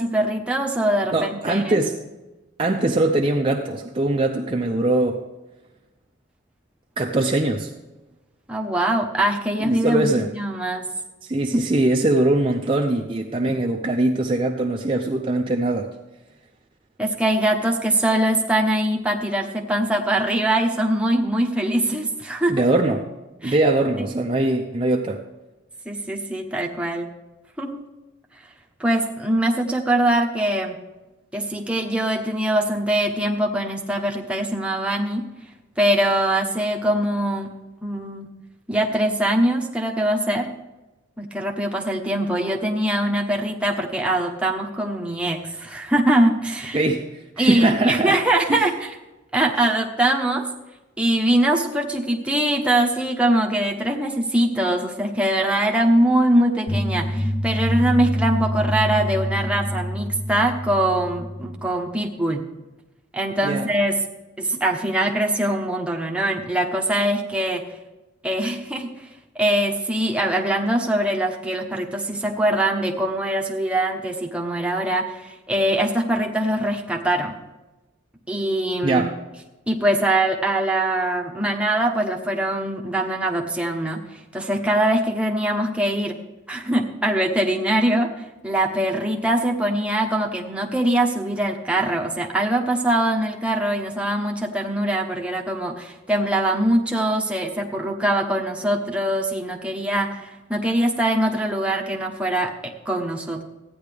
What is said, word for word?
perritos o de No, repente... antes, antes solo tenía un gato. O sea, tuve un gato que me duró catorce años. Ah, wow. Ah, es que ellos Y viven solo ese. muchísimo más. Sí, sí, sí, ese duró un montón y, y también educadito, ese gato no hacía absolutamente nada. Es que hay gatos que solo están ahí para tirarse panza para arriba y son muy, muy felices. De adorno, de adorno, o sea, no hay, no hay otra. Sí, sí, sí, tal cual. Pues me has hecho acordar que, que sí que yo he tenido bastante tiempo con esta perrita que se llama Bunny, pero hace como mm, ya tres años creo que va a ser. Pues qué rápido pasa el tiempo. Yo tenía una perrita porque adoptamos con mi ex. Ok. Y a- adoptamos y vino súper chiquitito, así como que de tres mesecitos, o sea, es que de verdad era muy, muy pequeña, pero era una mezcla un poco rara de una raza mixta con, con Pitbull. Ya. Entonces, es- al final creció un montón, ¿no? La cosa es que, eh, eh, sí, hab- hablando sobre los que los perritos sí se acuerdan de cómo era su vida antes y cómo era ahora, eh, a estos perritos los rescataron. Y, Ya. y pues a, a la manada pues la fueron dando en adopción, ¿no? Entonces cada vez que teníamos que ir al veterinario, la perrita se ponía como que no quería subir al carro, o sea, algo ha pasado en el carro y nos daba mucha ternura porque era como temblaba mucho, se, se acurrucaba con nosotros y no quería, no quería estar en otro lugar que no fuera eh, con nosotros.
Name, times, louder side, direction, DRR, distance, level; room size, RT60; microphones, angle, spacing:
voice 1, 0.0-1.8 8.5-10.9 17.0-22.6 23.4-23.6 25.8-27.1 27.6-27.8 28.8-30.8 31.3-35.3 35.8-37.5 37.8-38.3 38.7-40.5 41.2-46.8 47.4-48.9 49.3-50.4 51.0-62.4 63.1-64.0 64.4-67.6 68.2-68.9 69.3-77.3 78.3-79.1 79.7-86.2 86.5-103.4, right 1 dB, 5° right, 0 dB, 1.0 m, -22 dB
voice 2, 1.1-2.0 2.6-5.2 7.0-7.7 9.6-10.3 11.2-15.9 22.5-23.0 23.4-25.2 46.7-48.2 48.5-48.7 63.4-63.7 78.8-79.1, right 2 dB, 30° right, 1 dB, 0.6 m, -22 dB
sound 1, 56.7-61.7, equal, 25° left, 2.9 m, -26 dB
15.0 x 9.4 x 3.4 m, 1.1 s
head